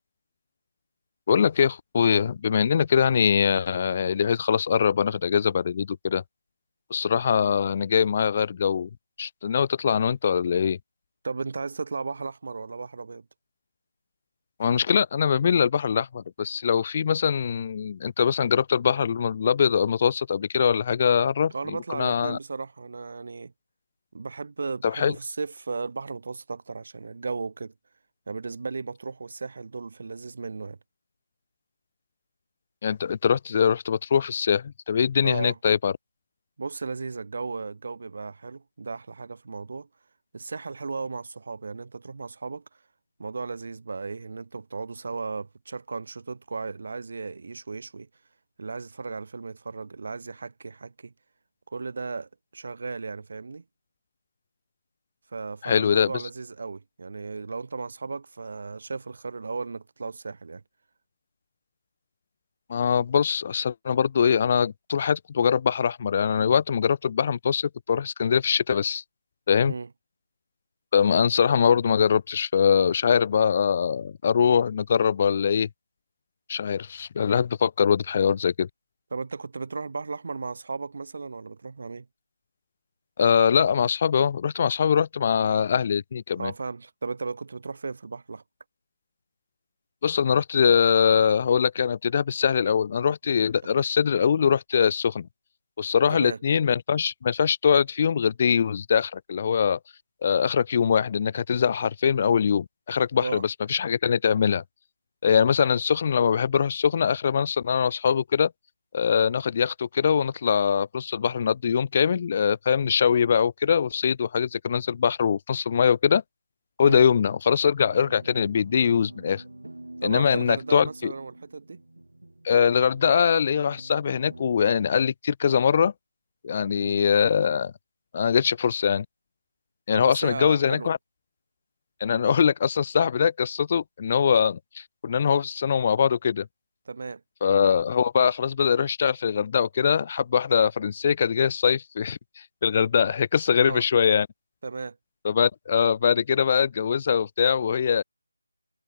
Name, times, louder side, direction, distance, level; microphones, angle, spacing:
voice 1, 1.3-6.2 6.9-8.9 9.2-10.8 14.6-22.4 24.8-25.1 32.8-35.9 55.6-56.1 62.7-69.0 69.5-69.7 70.9-75.7 76.5-78.7 83.2-86.5 90.0-95.3 95.8-99.8 100.2-104.6 105.2-108.5 108.9-116.2 116.8-119.4 120.0-121.1 122.4-125.9 126.4-127.7 128.1-129.0 129.9-131.0 132.0-136.5 137.4-144.3 145.2-148.0, left 7 dB, 30° left, 1.4 m, -22 dB
voice 2, 11.2-13.2 21.5-23.5 24.1-27.7 28.3-30.8 35.2-35.6 36.6-39.9 40.3-42.6 43.2-48.1 48.6-51.1 51.7-53.6 55.3-60.6 69.6-69.9 79.1-82.1 86.3-88.4 96.1-96.4 103.2-103.4 116.8-117.1 120.0-121.8 126.8-127.0 129.9-130.9 136.9-137.2 143.6-143.8 144.6-145.0, right 4 dB, 50° right, 2.7 m, -35 dB
sound 1, 117.9-124.6, right 2 dB, 80° right, 5.4 m, -44 dB
figure-of-eight pair, 165°, 0 cm